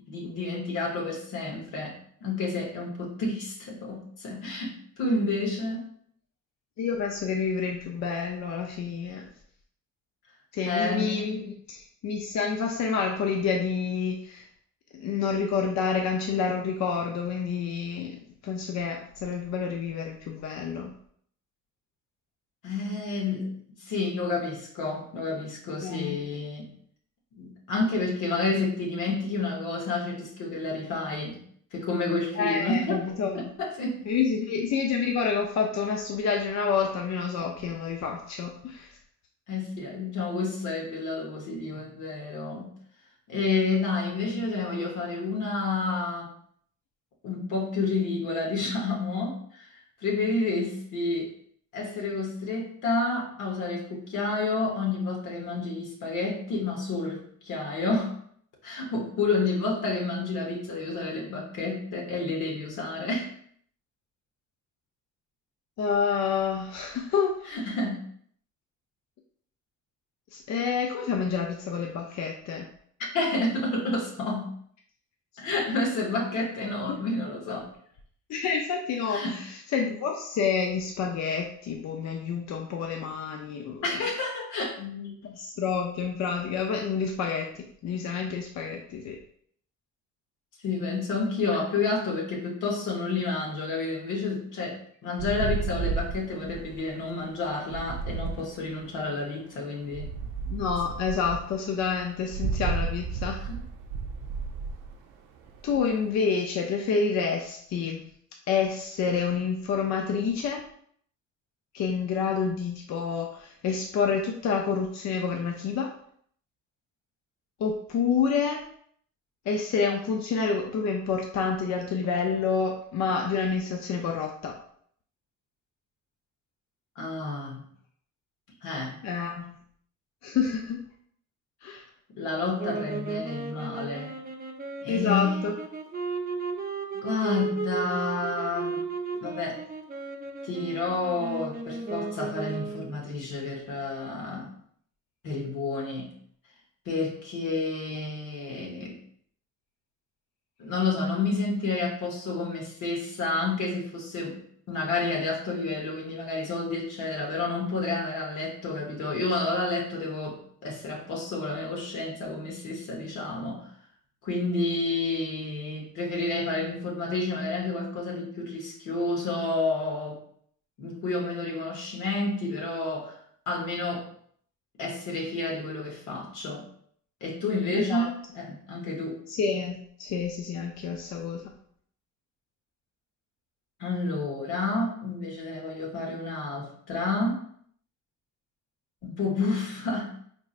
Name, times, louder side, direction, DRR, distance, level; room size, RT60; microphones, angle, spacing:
voice 1, 0.1-4.7 5.0-5.9 10.6-11.4 22.6-26.7 27.4-31.4 31.7-33.0 33.3-34.0 37.4-37.5 39.5-42.7 43.3-46.3 47.2-49.7 50.0-51.3 51.7-58.1 58.6-63.3 67.5-68.0 73.1-74.5 75.4-77.7 79.1-79.4 83.8-84.8 90.6-100.1 103.4-103.6 127.0-127.6 128.6-129.0 132.2-134.1 134.8-135.4 136.9-138.8 139.2-139.6 140.4-144.5 145.2-146.1 146.9-149.0 150.6-154.4 154.7-163.6 164.2-170.2 170.8-173.2 173.5-174.0 174.8-176.6 177.2-179.2 183.8-187.4 189.0-190.1, left 3 dB, 90° left, -1 dB, 1.2 m, -30 dB
voice 2, 6.8-9.3 10.5-14.4 14.9-20.9 25.8-26.2 32.4-33.5 34.1-38.9 65.8-67.6 70.3-72.7 76.9-77.0 78.3-83.9 84.8-89.2 100.5-103.4 105.6-108.0 108.5-110.6 111.7-115.9 117.6-118.7 119.5-124.5 129.0-129.5 130.2-130.8 131.6-131.8 134.9-135.5 177.7-178.1 179.3-181.5, left 6 dB, 65° left, 2 dB, 0.5 m, -28 dB
sound 1, 95.2-99.2 99.9-106.2, right 5 dB, 90° right, 0.5 m, -33 dB
sound 2, 132.6-143.0, right 4 dB, 30° right, 0.7 m, -35 dB
4.0 x 3.4 x 2.4 m, 0.62 s
cardioid pair, 90°, 30 cm